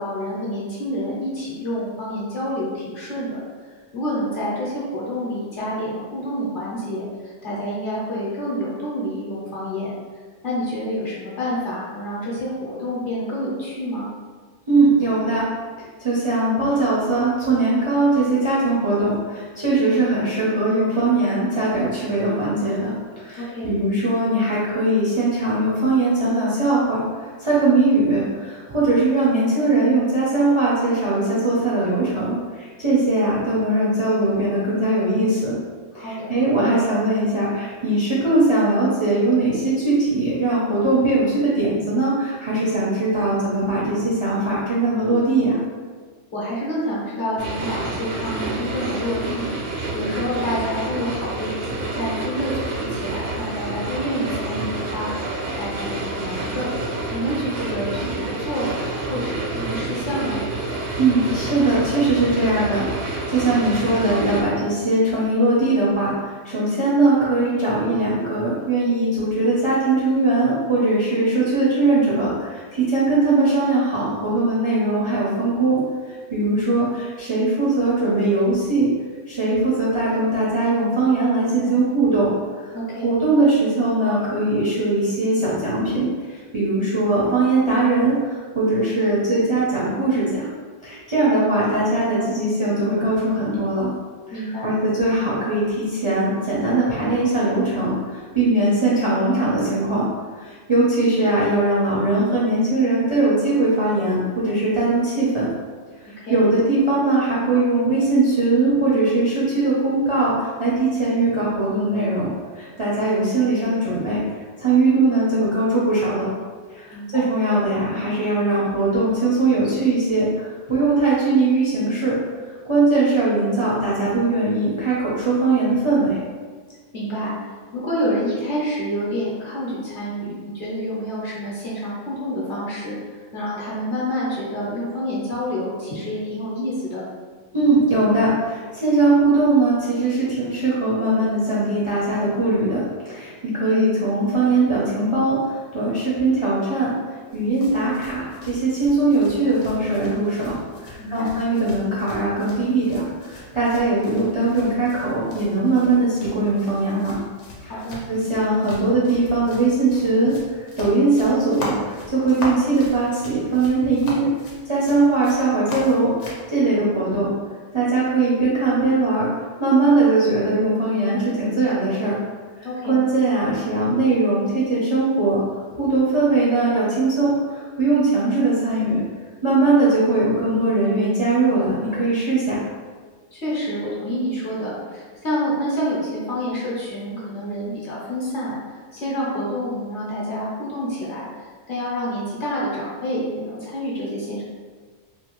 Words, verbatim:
老人和年轻人一起用方言交流挺顺的。如果能在这些活动里加点互动的环节，大家应该会更有动力用方言。那你觉得有什么办法能让这些活动变得更有趣吗？嗯，有的，就像包饺子、做年糕这些家庭活动，确实是很适合用方言加点儿趣味的环节的。比 OK，如说，你还可以现场用方言讲讲笑话，猜个谜语，或者是让年轻人用家乡话介绍一下做菜的流程，这些呀、都能让交流变得更加有意思。好的。诶，我还想问一下，你是更想了解有哪些具体让活动变有趣的点子呢？还是想知道怎么把这些想法真正的落地呀？我还是更想知道怎么把这些创意真正的落地。有时候大家都有好的意思，但真正去做起来，让大家都愿意参与的话，大家也就难的。有没有具体的具体的做法或者注意事项呢？嗯，是的，确实是这样的。就像你说的，要把这些创意落地的话，首先呢，可以找一两个愿意组织的家庭成员，或者是社区的志愿者，提前跟他们商量好活动的内容还有分工。比如说，谁负责准备游戏，谁负责带动大家用方言来进行互动。OK，活动的时候呢，可以设一些小奖品，比如说方言达人，或者是最佳讲故事奖。这样的话，大家的积极性就会高出很多了。明白。而且最好可以提前简单的排练一下流程，避免现场冷场的情况。尤其是啊，要让老人和年轻人都有机会发言，或者是带动气氛。OK，有的地方呢，还会用微信群或者是社区的公告来提前预告活动内容，大家有心理上的准备，参与度呢就会高出不少了。最重要的呀，还是要让活动轻松有趣一些，不用太拘泥于形式。关键是要营造大家都愿意开口说方言的氛围。明白。如果有人一开始有点抗拒参与，你觉得有没有什么线上互动的方式，能让他们慢慢觉得用方言交流其实也挺有意思的？嗯，有的。线上互动呢，其实是挺适合慢慢的降低大家的顾虑的。你可以从方言表情包、短视频挑战、语音打卡这些轻松有趣的方式来入手，让参与的门槛儿啊更低一点儿，大家也不用当众开口，也能慢慢的习惯用方言了。好的。就像很多的地方的微信群、抖音小组，就会定期的发起方言配音、家乡话笑话接龙这类的活动，大家可以边看边玩儿，慢慢的就觉得用方言是挺自然的事儿。OK，关键啊是要内容贴近生活，互动氛围呢要轻松，不用强制的参与，慢慢的就会有更多人愿意加入了。你可以试下。确实，我同意你说的。像那像有些方言社群，可能人比较分散，线上活动能让大家互动起来，但要让年纪大的长辈也能参与这些线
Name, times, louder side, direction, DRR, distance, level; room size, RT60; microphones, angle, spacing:
voice 1, 0.0-3.4 3.9-9.9 10.4-14.1 23.3-23.7 35.9-36.3 46.3-56.7 57.1-60.4 82.7-83.1 94.3-94.7 106.2-106.4 116.9-117.3 126.9-127.4 127.7-137.1 143.7-143.8 151.0-151.3 157.6-158.0 172.6-173.0 183.3-194.4, equal, 50° left, -7 dB, 0.9 m, -28 dB
voice 2, 14.7-15.4 16.0-35.6 35.9-45.6 61.0-75.8 76.1-78.9 79.3-82.3 82.6-82.7 83.0-90.5 90.8-93.9 94.3-100.0 100.3-105.5 106.0-114.2 114.6-116.3 116.7-122.2 122.6-126.2 137.5-146.9 147.3-150.6 150.8-157.1 157.6-157.7 158.1-164.3 164.6-167.3 167.7-169.3 169.6-172.1 172.9-175.4 175.8-179.0 179.4-182.6, right 2 dB, 40° right, -8 dB, 0.4 m, -20 dB
sound 1, 47.4-64.4, right 2 dB, 90° right, 1.0 m, -28 dB
sound 2, 147.3-166.5, left 1 dB, 80° left, 1.0 m, -39 dB
2.6 x 2.4 x 2.9 m, 1.5 s
omnidirectional pair, 1.2 m